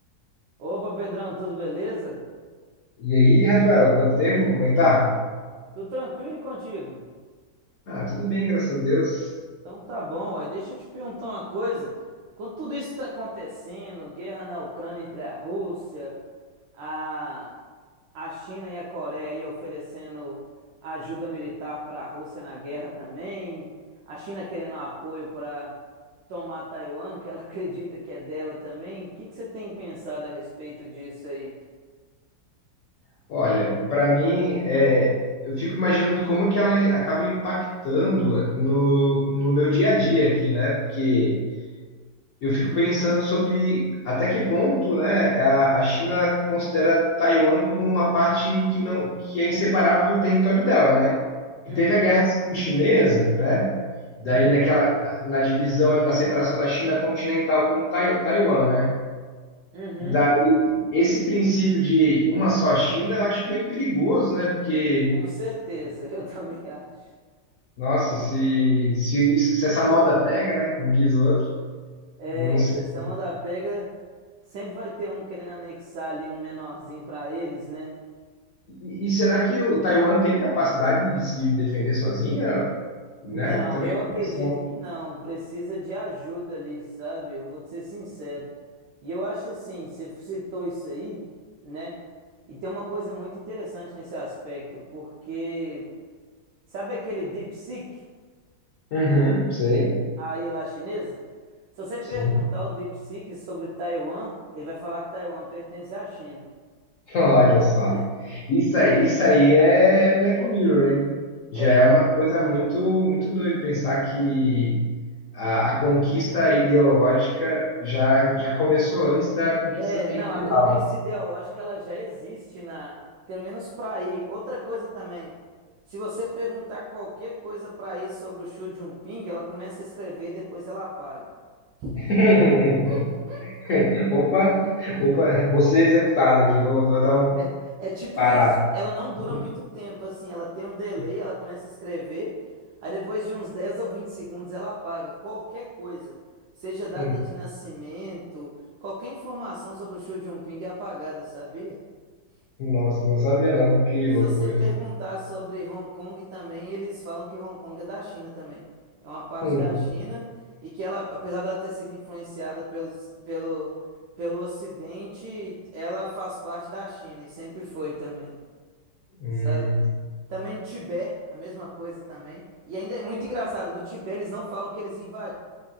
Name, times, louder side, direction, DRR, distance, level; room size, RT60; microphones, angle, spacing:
voice 1, 0.6-2.2 5.7-7.1 9.6-11.9 12.4-16.1 16.7-17.5 18.1-20.4 20.8-23.7 24.1-25.7 26.3-31.5 44.4-44.6 51.6-52.0 54.3-54.5 59.7-60.2 65.1-66.8 72.2-73.9 74.5-77.9 83.3-88.5 89.0-91.2 91.6-91.9 92.5-95.9 96.7-97.9 100.2-101.2 101.8-106.4 107.9-108.0 110.4-110.5 111.5-111.7 119.7-123.0 123.3-125.3 125.9-131.3 131.8-132.1 132.8-133.8 137.3-137.5 137.8-138.5 138.7-142.3 142.8-146.2 146.6-148.5 148.8-151.8 154.2-158.6 159.0-160.3 160.6-163.7 164.2-168.3 169.4-169.7 170.3-175.3, equal, 80° right, -6 dB, 1.3 m, -34 dB
voice 2, 3.0-5.2 7.9-9.3 33.3-41.4 42.4-51.2 51.7-53.7 54.2-58.9 60.0-65.2 67.8-71.5 72.4-72.8 78.7-82.7 83.2-84.6 98.9-100.0 102.2-102.4 107.1-111.2 111.5-114.9 115.3-120.8 132.1-133.1 133.4-137.4 138.2-138.6 139.3-139.4 147.0-147.1 152.6-154.7 159.4-159.8 169.2-169.9, left 1 dB, 80° left, -6 dB, 0.7 m, -21 dB
4.9 x 2.8 x 2.3 m, 1.5 s
omnidirectional pair, 2.0 m